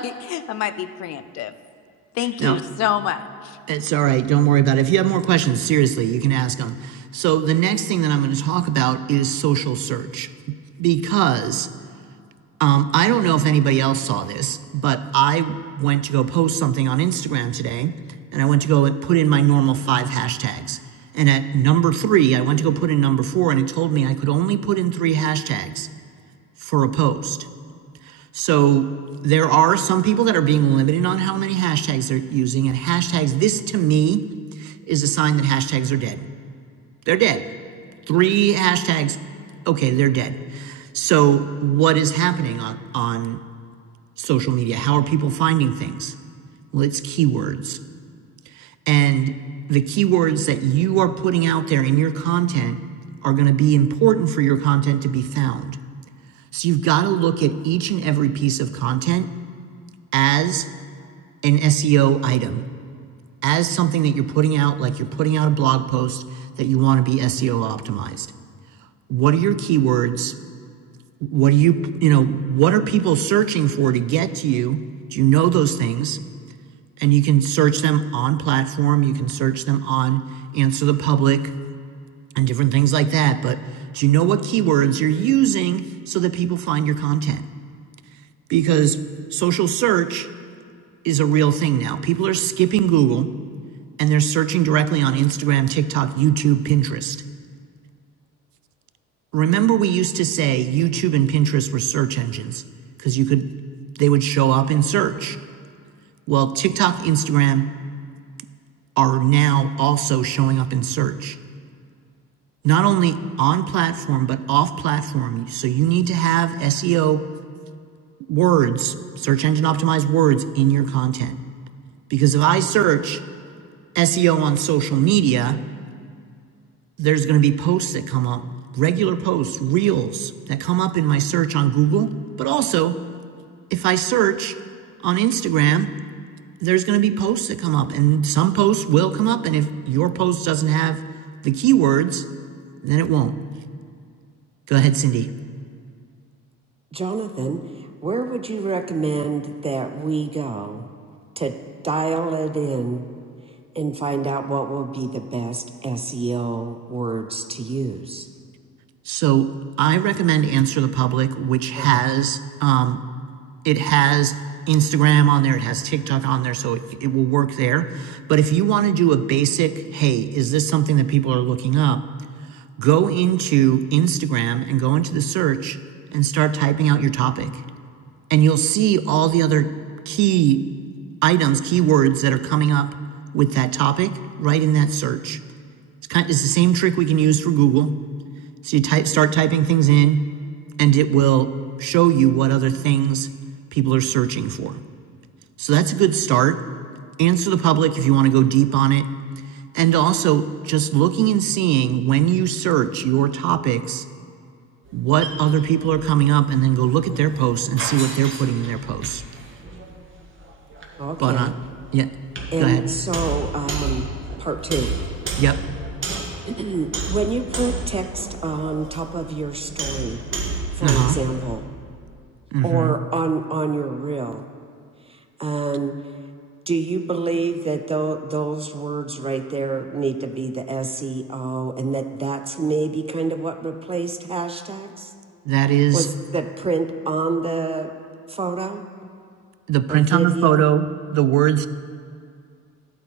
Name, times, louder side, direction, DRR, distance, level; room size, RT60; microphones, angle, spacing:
voice 1, 0.0-1.5 2.2-3.2, left 11 dB, 55° left, 14 dB, 0.5 m, -26 dB
voice 2, 3.7-11.7 12.6-17.9 18.3-20.8 21.1-25.9 26.6-27.4 28.3-28.9 29.2-34.3 34.6-36.2 37.1-37.4 38.1-39.2 39.7-43.4 44.2-46.1 46.7-47.8 48.6-49.3 49.7-52.8 53.2-55.8 56.5-59.3 60.1-60.7 61.4-62.7 63.4-68.3 69.1-70.3 71.2-74.8 75.1-76.2 77.0-80.2 80.5-81.5 82.4-83.6 83.9-87.4 88.5-89.0 89.3-90.3 91.0-93.3 94.0-97.2 99.3-102.6 103.0-103.5 104.0-105.4 106.3-107.7 109.0-111.4 112.6-117.2 118.3-121.4 122.1-123.2 124.0-125.6 127.0-128.4 128.7-132.1 132.4-133.0 133.7-134.6 135.0-135.9 136.6-141.0 141.4-142.2 142.8-143.3 144.7-145.3 159.1-159.5 159.8-163.0 163.6-164.3 164.7-172.0 172.8-175.8 176.1-177.5 178.3-179.7 180.1-180.6 181.2-182.9 183.3-185.4 186.1-187.9 188.6-190.2 190.8-191.5 191.8-193.3 193.7-194.8 195.6-196.6 197.2-199.1 199.7-204.0 204.9-209.2 211.2-211.5 211.9-212.1 212.6-212.9 215.4-215.6 220.8-221.2 222.5-223.0 235.5-236.1 239.7-240.9 241.1-241.7, right 12 dB, 70° right, 15 dB, 0.5 m, -19 dB
voice 3, 146.9-150.9 151.4-151.5 151.8-153.1 153.7-158.3 161.7-162.0 211.0-211.5 212.5-214.1 214.4-214.9 216.4-220.2 220.7-221.7 222.6-224.5 225.1-226.0 226.7-235.1 235.9-237.9 238.3-238.8 239.9-240.6, right 4 dB, 20° right, 8 dB, 0.5 m, -26 dB
sound 1, 204.9-221.5, right 3 dB, 40° right, 1.7 m, -31 dB
11.5 x 8.3 x 4.1 m, 2.3 s
supercardioid pair, 95°, 31 cm